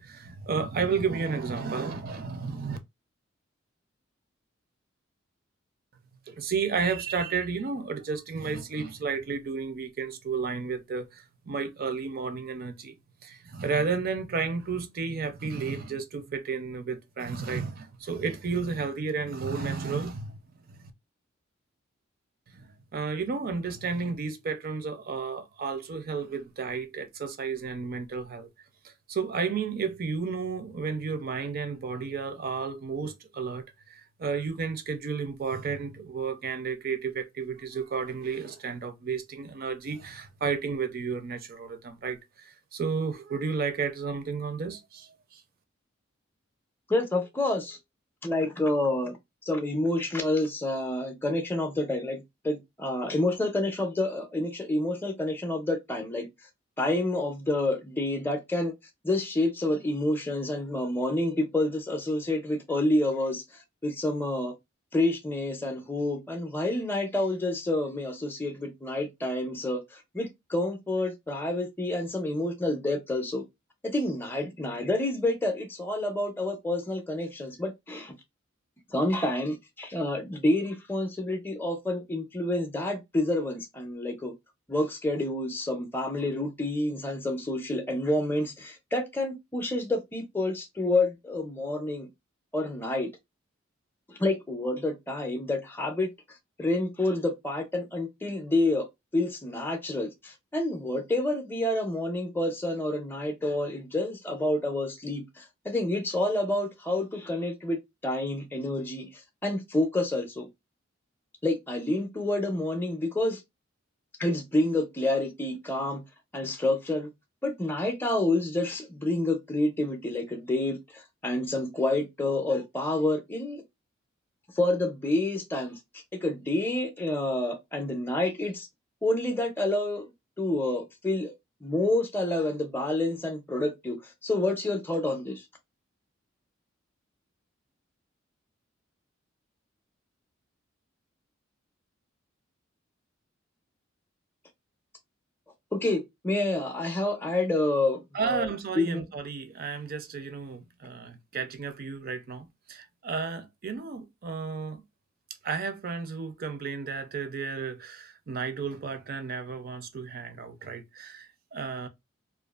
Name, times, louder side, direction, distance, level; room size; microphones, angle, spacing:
voice 1, 0.0-2.8 6.3-12.9 13.2-20.4 20.7-20.9 22.5-22.6 22.9-28.5 29.1-33.6 33.9-45.4 148.1-154.8 155.4-161.9, right 5 dB, 50° right, 0.5 m, -32 dB
voice 2, 46.9-47.8 48.2-49.2 49.5-56.3 56.8-58.7 59.0-63.4 63.8-64.5 64.9-73.4 73.8-78.1 78.9-84.3 84.7-92.1 92.5-93.1 94.1-96.1 96.6-98.9 99.1-109.1 109.4-110.5 111.4-113.4 114.2-116.0 116.3-117.1 117.4-123.6 124.5-125.8 126.1-128.7 129.0-130.1 130.4-131.3 131.6-134.0 134.2-135.4 145.7-149.0, left 2 dB, 10° left, 0.5 m, -28 dB
2.4 x 2.3 x 2.3 m
head